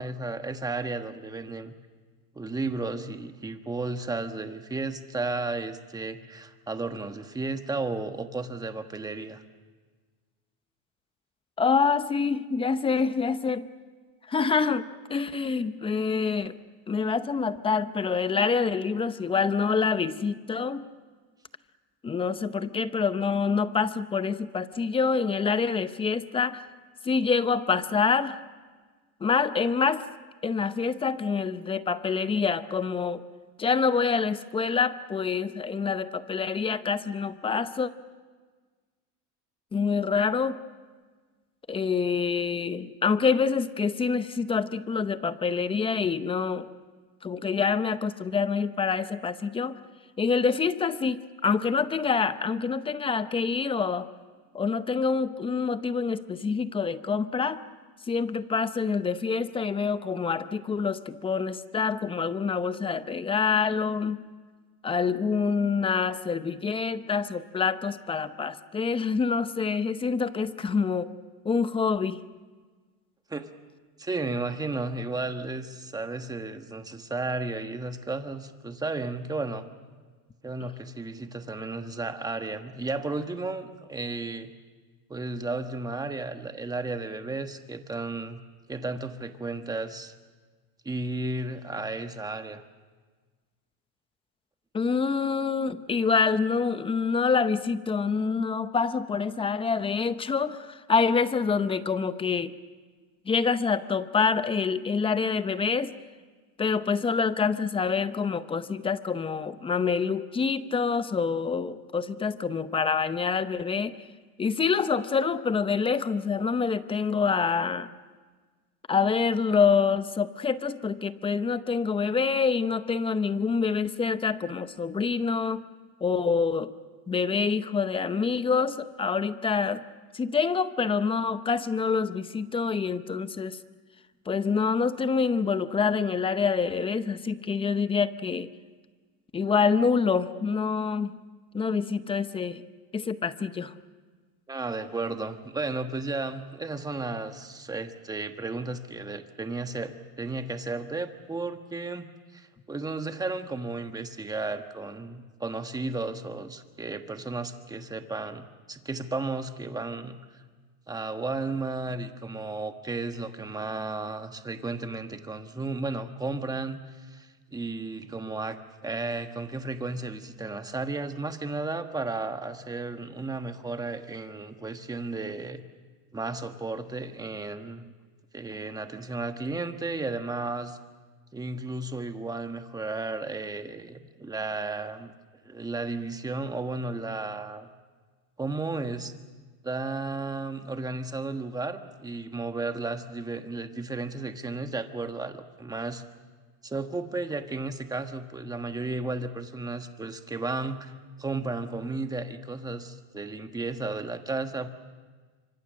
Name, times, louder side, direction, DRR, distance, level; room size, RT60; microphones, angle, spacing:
voice 1, 0.0-1.7 2.3-9.4 73.3-73.5 74.0-79.7 80.4-84.5 85.1-88.4 88.7-90.1 90.8-92.6 144.5-152.1 152.3-160.2 160.9-175.6 176.1-177.9 178.3-180.8 181.3-185.1 185.4-187.7 188.4-189.1 189.6-196.0 196.6-200.9 201.2-204.7, right 3 dB, 10° right, 7 dB, 1.3 m, -33 dB
voice 2, 11.6-13.7 14.3-14.8 15.1-16.6 16.9-20.8 22.0-26.6 27.0-28.4 29.2-30.0 30.4-33.2 33.6-37.9 39.7-40.6 41.7-46.7 47.2-49.8 50.2-54.1 54.5-57.6 58.1-64.2 64.8-71.1 71.4-72.2 94.7-102.5 103.3-105.9 106.6-114.1 114.4-117.9 118.9-125.6 126.0-126.7 127.1-129.8 130.1-133.6 134.3-138.5 139.3-141.2 141.5-142.6 142.9-143.7, left 5 dB, 15° left, 13 dB, 0.7 m, -26 dB
26.0 x 25.0 x 6.5 m, 1.4 s
supercardioid pair, 140°, 43 cm